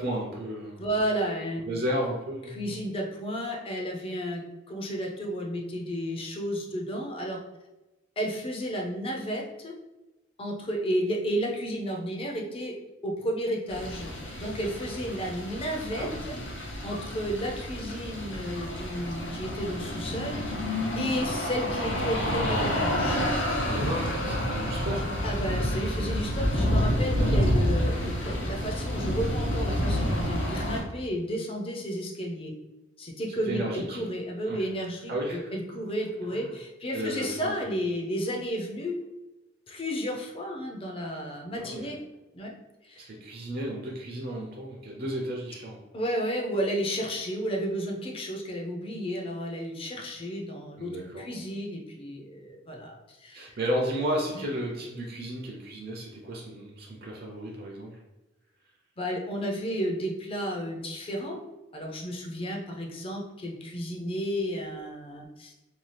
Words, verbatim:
Moins un peu, heu, Voilà, un réserve un peu? cuisine d'appoint. Elle avait un congélateur où elle mettait des choses dedans. Alors, elle faisait la navette entre et il et la cuisine ordinaire était au premier étage. Donc elle faisait la Ah oui. navette entre la cuisine, heu, du qui était au sous-sol et celle qui était au premier étage. Et bah, ça fait du sport. Ah bah, ça lui faisait du sport. Je me rappelle, il y a le la façon je revois encore la façon dont elle grimpait et descendait ses escaliers. C'était C'était comique, elle énergique. courait. Ah bah oui, Ouais. énergique, Ah oui? elle courait, elle courait. Puis elle faisait ça Énergisante. les les allées et venues plusieurs fois, hein, dans la Ah ouais? matinée. Ouais. Parce qu'elle cuisinait dans deux cuisines en même temps, donc à deux étages différents. Ouais, ouais, ou elle allait chercher, ou elle avait besoin de quelque chose qu'elle avait oublié, alors elle allait le chercher dans l'autre D'accord. cuisine et puis, heu, voilà. Mais alors dis-moi, c'est quel, heu, type de cuisine qu'elle cuisinait? C'était quoi son son plat favori, par exemple? Bah, elle on avait, heu, des plats, heu, différents. Alors je me souviens, par exemple, qu'elle cuisinait un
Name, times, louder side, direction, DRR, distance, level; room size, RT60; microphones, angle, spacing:
voice 1, 0.0-0.8 1.7-2.7 16.0-16.5 23.6-25.2 27.1-27.3 33.5-34.0 34.5-34.6 35.1-35.4 36.3-36.5 36.9-37.6 41.6-42.0 43.0-45.8 50.8-51.3 53.3-58.0, equal, 55° right, -1 dB, 0.5 m, -33 dB
voice 2, 0.8-1.7 2.5-7.4 8.2-9.7 10.4-12.8 13.0-14.1 14.4-16.3 16.8-20.7 21.0-23.7 25.2-32.5 33.0-39.0 39.7-42.0 42.3-42.5 42.8-43.1 45.9-53.5 54.3-54.4 59.0-61.4 61.7-65.5, equal, 30° left, 0 dB, 0.5 m, -32 dB
sound 1, 13.7-30.8, equal, 70° left, 0.7 m, -29 dB
2.7 x 2.3 x 3.2 m, 1.0 s
head